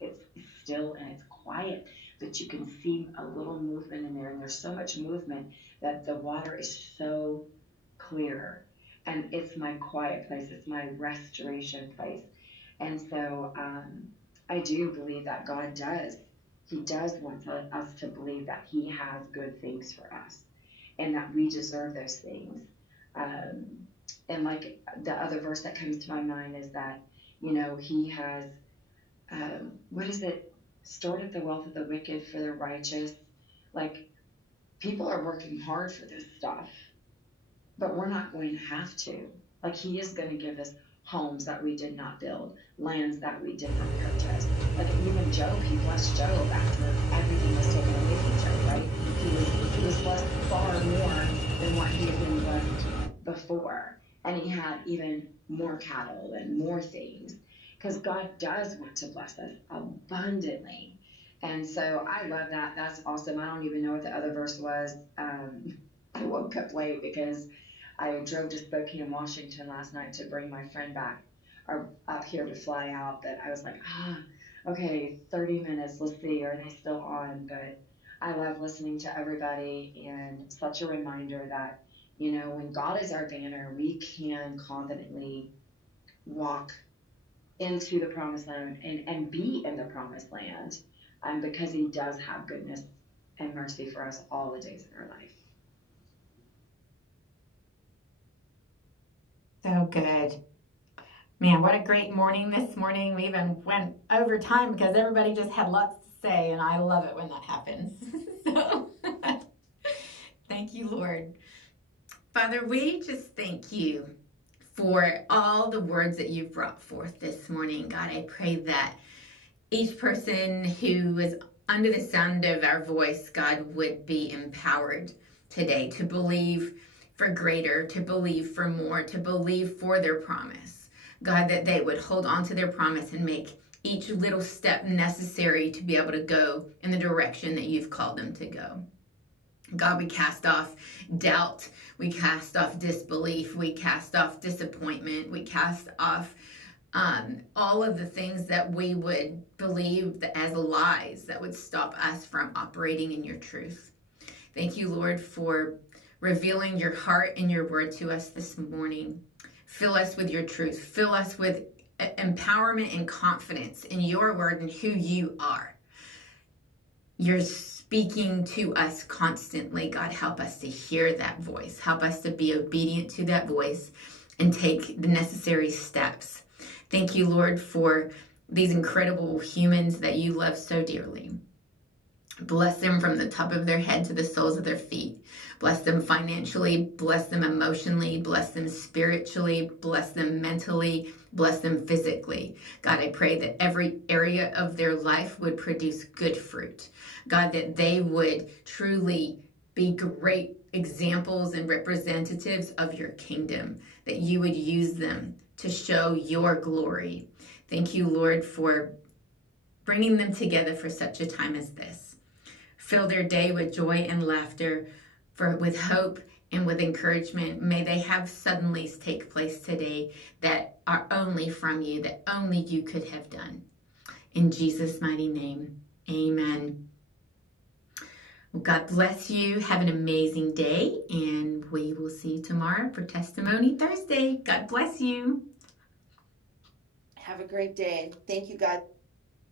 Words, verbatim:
It's still and it's quiet, but you can see a little movement in there, and there's so much movement that the water is so clear, and it's my quiet place. It's my restoration place. And so um, I do believe that God does. He does want to, us to believe that he has good things for us and that we deserve those things. Um, and like the other verse that comes to my mind is that, you know, he has, um, what is it? Stored up the wealth of the wicked for the righteous. Like, people are working hard for this stuff, but we're not going to have to. Like, he is going to give us homes that we did not build, lands that we did not purchase. Like, even Job, he blessed Job after everything was taken away from Job, right? He was, he was blessed far more than what he had been blessed before. And he had even more cattle and more things, because God does want to bless us abundantly. And so I love that. That's awesome. I don't even know what the other verse was. Um, I woke up late because I drove to Spokane, Washington last night to bring my friend back or up here to fly out. But I was like, ah, okay, thirty minutes. Let's see, are they still on? But I love listening to everybody, and such a reminder that, you know, when God is our banner, we can confidently walk into the promised land and, and be in the promised land, um, because he does have goodness and mercy for us all the days of our life. So good. Man, what a great morning this morning. We even went over time because everybody just had lots to say, and I love it when that happens. So thank you, Lord. Father, we just thank you for all the words that you've brought forth this morning. God, I pray that each person who is under the sound of our voice, God, would be empowered today to believe for greater, to believe for more, to believe for their promise. God, that they would hold on to their promise and make each little step necessary to be able to go in the direction that you've called them to go. God, we cast off doubt, we cast off disbelief, we cast off disappointment, we cast off um, all of the things that we would believe as lies that would stop us from operating in your truth. Thank you, Lord, for revealing your heart and your word to us this morning. Fill us with your truth. Fill us with empowerment and confidence in your word and who you are. You're speaking to us constantly. God, help us to hear that voice. Help us to be obedient to that voice and take the necessary steps. Thank you, Lord, for these incredible humans that you love so dearly. Bless them from the top of their head to the soles of their feet. Bless them financially, bless them emotionally, bless them spiritually, bless them mentally, bless them physically. God, I pray that every area of their life would produce good fruit. God, that they would truly be great examples and representatives of your kingdom, that you would use them to show your glory. Thank you, Lord, for bringing them together for such a time as this. Fill their day with joy and laughter, for with hope and with encouragement. May they have suddenlies take place today that are only from you, that only you could have done. In Jesus' mighty name, amen. Well, God bless you. Have an amazing day, and we will see you tomorrow for Testimony Thursday. God bless you. Have a great day. Thank you, God.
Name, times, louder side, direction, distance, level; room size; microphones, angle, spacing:
voice 1, 0.0-7.4 8.0-14.1 14.5-16.2 16.7-20.4 20.7-22.6 22.9-28.5 29.3-30.4 30.8-33.2 33.7-34.0 34.8-36.9 37.8-39.3 39.6-40.7 41.0-52.9 53.2-54.0 54.2-55.2 55.5-65.8 66.1-71.2 71.5-77.7 78.0-85.5 86.3-86.8 87.6-92.8 93.4-95.3, left 1 dB, 15° left, 0.5 m, -35 dB
sound 1, 43.6-53.1, right 2 dB, 35° left, 1.0 m, -27 dB
voice 2, 99.6-100.4 101.1-105.9 106.2-109.4 109.8-111.6 112.3-114.1 114.8-119.4 119.7-121.4 121.7-125.1 125.5-126.9 127.2-133.4 133.8-138.8 139.7-153.8 154.2-155.7 156.2-159.2 159.7-161.6 162.0-166.3 167.2-178.2 178.5-181.4 182.4-199.3 199.8-205.3 205.6-208.9 209.9-212.0 212.5-215.0 215.4-216.1 216.5-223.6 224.1-225.7 226.1-226.7 228.0-235.4, equal, 65° left, 0.8 m, -28 dB
voice 3, 237.2-238.8, right 4 dB, 45° right, 0.3 m, -31 dB
2.9 x 2.1 x 2.9 m
head